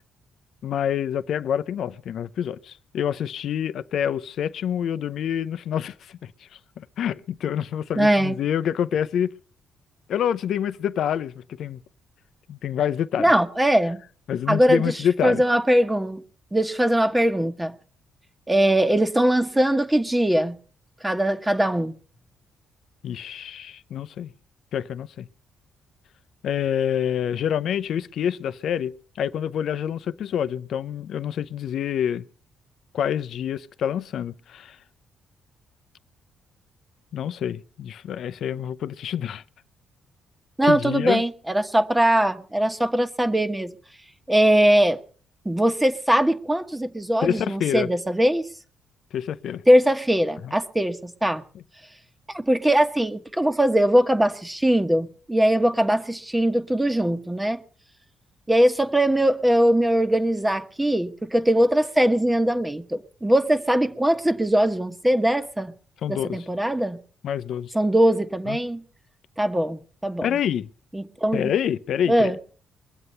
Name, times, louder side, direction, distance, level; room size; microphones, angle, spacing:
voice 1, 0.6-6.3 6.8-9.3 10.1-11.8 12.5-13.3 14.3-15.4 23.0-24.3 24.7-25.3 26.4-32.2 32.9-34.8 37.1-39.4 40.6-41.2 47.2-47.9 49.1-49.6 50.4-50.5 66.0-66.5 67.2-67.7 68.5-68.6 70.2-70.7 71.3-72.3, left 9 dB, 70° left, 0.7 m, -27 dB
voice 2, 8.0-8.3 13.2-14.0 14.5-14.8 15.2-16.2 16.5-17.7 18.5-20.6 21.0-21.9 40.6-43.7 44.3-45.0 45.4-48.4 49.7-51.4 52.3-57.6 58.5-65.7 66.1-67.0 67.7-68.8 69.4-70.3 70.9-71.5 72.1-72.3, right 1 dB, 10° right, 1.3 m, -21 dB
23.0 x 7.9 x 5.5 m
cardioid pair, 90°, 0 cm